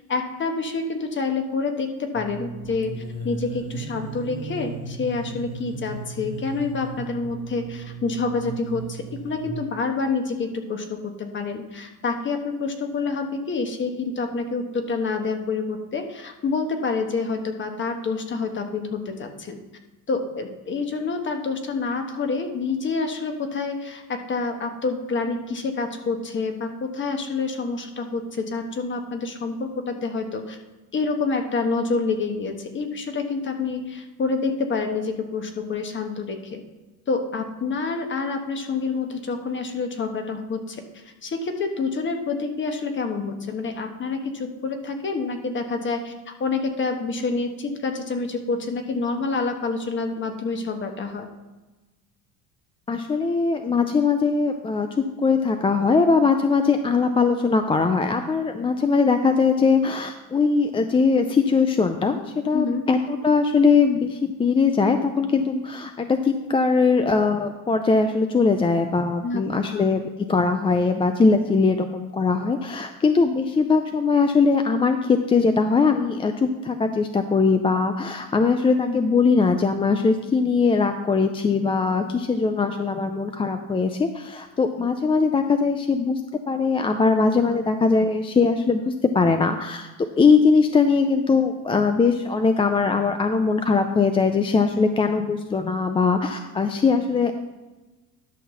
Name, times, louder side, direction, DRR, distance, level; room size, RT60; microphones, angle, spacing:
voice 1, 0.1-19.6 20.1-30.6 30.9-36.6 37.1-51.3 62.5-62.8 69.2-69.4 69.7-69.9 78.8-79.0, left 4 dB, 30° left, 5 dB, 1.2 m, -27 dB
sound 1, 2.1-9.5, right 3 dB, 75° left, 1.5 m, -36 dB
voice 2, 52.9-70.0 70.3-86.2 86.5-89.9 90.2-97.4, left 4 dB, 15° left, 7 dB, 0.4 m, -21 dB
11.0 x 4.0 x 6.9 m, 1.2 s
cardioid pair, 130°, 36 cm